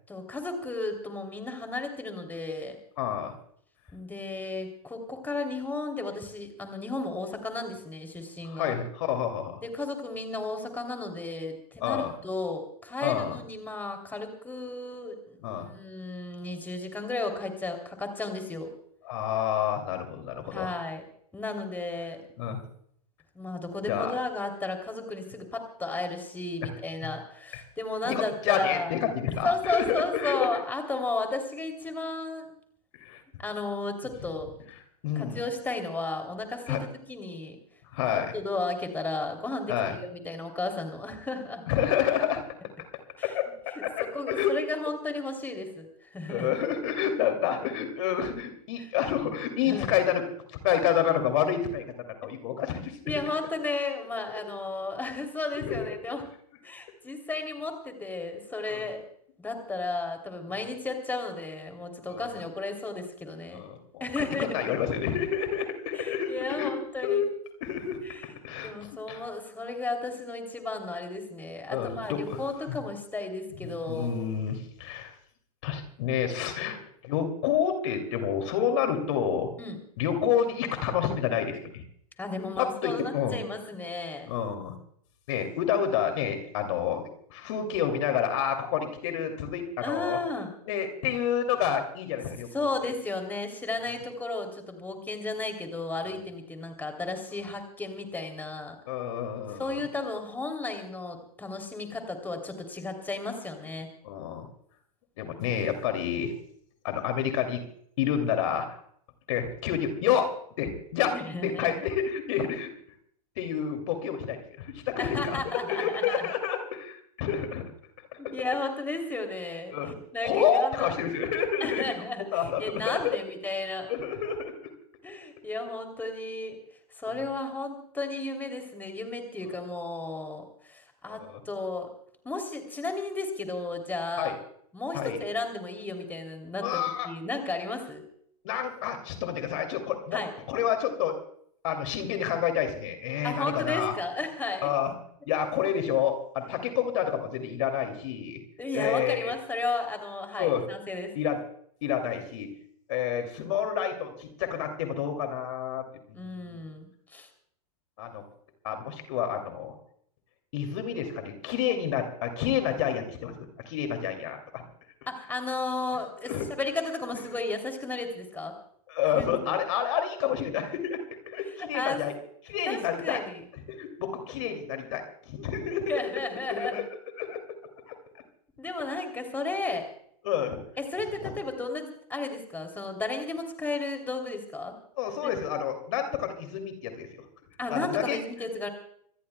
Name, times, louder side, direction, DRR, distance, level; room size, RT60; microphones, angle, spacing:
voice 1, 0.1-2.8 3.9-8.7 9.6-18.7 20.5-21.0 21.3-22.3 23.3-29.0 29.4-32.5 33.4-34.5 35.1-36.8 37.1-37.6 38.1-41.6 43.2-43.3 44.0-46.5 48.8-48.9 49.7-49.9 53.0-56.2 56.6-59.0 59.4-63.6 64.0-64.7 65.9-67.2 68.1-74.2 79.6-79.8 82.2-84.3 89.8-90.5 92.5-98.7 99.6-103.9 111.1-111.8 115.0-116.2 118.2-119.8 120.1-121.0 121.6-123.9 125.0-126.6 126.9-131.9 132.2-134.3 134.7-138.0 140.1-140.3 143.2-144.7 148.6-151.1 156.1-157.3 165.1-168.5 169.1-169.6 171.6-172.0 172.7-173.5 175.9-176.8 178.6-179.8 180.8-184.8 185.2-185.3 187.6-188.7, left 3 dB, 10° left, 5 dB, 3.0 m, -34 dB
voice 2, 3.0-3.3 8.5-9.6 11.8-12.1 13.0-13.4 15.4-15.7 19.0-20.7 22.4-22.6 23.9-24.1 27.5-27.6 28.0-30.5 33.0-33.2 35.0-35.4 36.7-36.8 37.9-38.3 39.7-40.0 41.7-42.4 43.2-43.4 43.8-44.5 46.3-50.2 50.6-51.8 52.2-53.0 54.3-54.4 55.6-55.9 58.7-58.8 62.1-62.3 63.5-66.7 67.0-67.3 67.6-68.0 68.4-69.2 71.7-72.4 72.7-72.8 73.6-75.1 75.6-76.8 77.0-79.5 80.0-81.8 82.6-83.4 84.3-84.8 85.3-90.2 90.6-92.9 98.9-99.8 104.0-104.5 105.2-106.3 106.8-107.6 108.0-108.7 109.3-110.3 110.6-112.7 113.4-115.4 115.7-117.6 118.2-118.3 119.7-119.9 120.2-122.0 122.3-123.2 123.9-124.5 127.1-127.2 131.1-131.4 134.2-134.4 134.9-135.2 136.6-137.1 138.4-140.2 140.5-141.1 141.6-143.9 144.6-144.9 145.3-148.4 148.7-149.3 150.4-150.6 151.1-151.4 151.8-152.5 152.9-156.6 158.0-158.2 158.6-159.7 160.5-163.3 163.7-164.6 166.2-166.4 168.9-171.0 171.3-172.1 172.5-173.2 173.7-176.0 176.5-176.8 177.2-177.4 177.9-178.0 180.2-180.6 181.2-181.3 185.0-187.1 187.7-188.2, left 9 dB, 50° left, 6 dB, 2.6 m, -29 dB
26.0 x 19.5 x 2.2 m, 0.65 s
hypercardioid pair, 110°, 20 cm